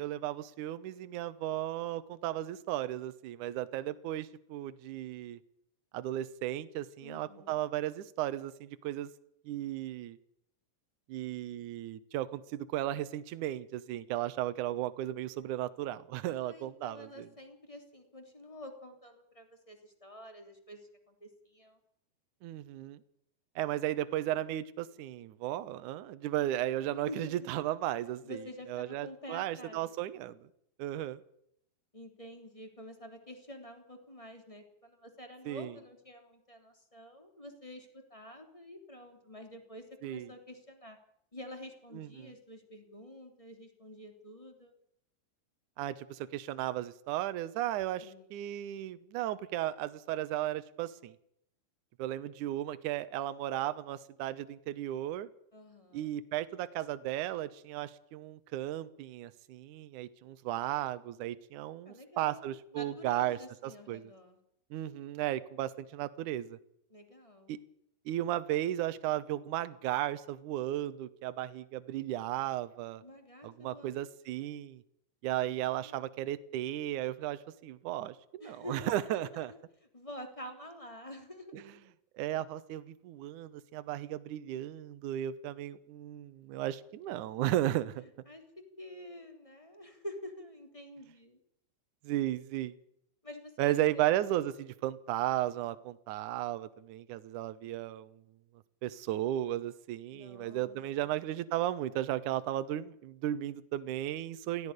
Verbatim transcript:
Eu levava os filmes e minha avó contava as histórias, assim, mas até depois, tipo, de adolescente, assim, ela Uhum. contava várias histórias, assim, de coisas que que tinham acontecido com ela recentemente, assim, que ela achava que era alguma coisa meio sobrenatural. Ela Ah, então contava, ela assim. sempre, assim, continuou contando pra você as histórias, as coisas que aconteciam. Uhum. É, mas aí depois era meio tipo assim: "Vó? Hã?" Tipo, aí eu já não acreditava mais, Você assim. já Eu ficava já com o tipo: pé "Ah, você estava atrás. sonhando". Aham. Entendi. Começava a questionar um pouco mais, né, que quando você era novo, Sim, não tinha muita noção, você escutava e pronto, mas depois você começou sim. a questionar. E ela respondia Uhum. as suas perguntas, respondia tudo? Ah, tipo, se eu questionava as histórias? Ah, eu acho Sim. que não, porque a as histórias dela era tipo assim, tipo, eu lembro de uma que, eh, ela morava numa cidade do interior, Aham. e perto da casa dela tinha acho que um camping, assim, aí tinha uns lagos, aí tinha Ah, uns legal. pássaros, tipo Natural, garça, assim, essas ao coisas. redor. Uhum. É, e com bastante natureza. Legal. E e uma vez eu acho que ela viu alguma garça voando, que a barriga brilhava, Uma garça alguma coisa voando? assim, e aí ela achava que era E T, aí eu ficava tipo assim: "Vó, acho que não". Vó, calma lá. É, ela falava assim: "Eu vi voando, assim, a barriga brilhando", e eu ficava meio: "Hum, eu acho que não". Acho que, né. Entendi. Sim, sim. Mas você Mas aí várias tinha outras, assim, de fantasma ela contava também, que às vezes ela via umas pessoas, assim, mas eu também já não Nossa. acreditava muito, achava que ela estava dormi dormindo também e sonhou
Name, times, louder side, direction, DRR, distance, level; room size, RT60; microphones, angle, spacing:
voice 1, 0.0-5.4 5.9-9.1 9.5-10.2 11.1-17.3 22.4-23.0 23.6-28.4 28.7-30.4 30.8-31.2 35.5-35.7 40.0-40.3 41.9-42.3 45.8-51.2 52.0-55.3 55.9-64.1 64.7-66.6 67.5-67.6 68.1-73.0 73.4-74.8 75.2-79.5 81.5-81.6 82.2-88.0 92.0-92.7 93.6-98.2 98.8-104.7, right 13 dB, 80° right, 13 dB, 1.8 m, -35 dB
voice 2, 7.0-7.6 16.3-21.8 26.9-27.6 28.2-29.9 31.9-41.0 41.3-44.7 48.0-48.3 55.5-56.1 61.8-64.4 66.9-67.5 73.0-74.0 75.3-76.1 78.4-79.2 79.5-79.6 79.9-81.6 88.0-88.4 88.8-91.4 93.2-94.1 100.1-101.2, left 1 dB, 10° left, 6 dB, 2.4 m, -48 dB
17.5 x 15.0 x 9.9 m, 0.73 s
omnidirectional pair, 5.1 m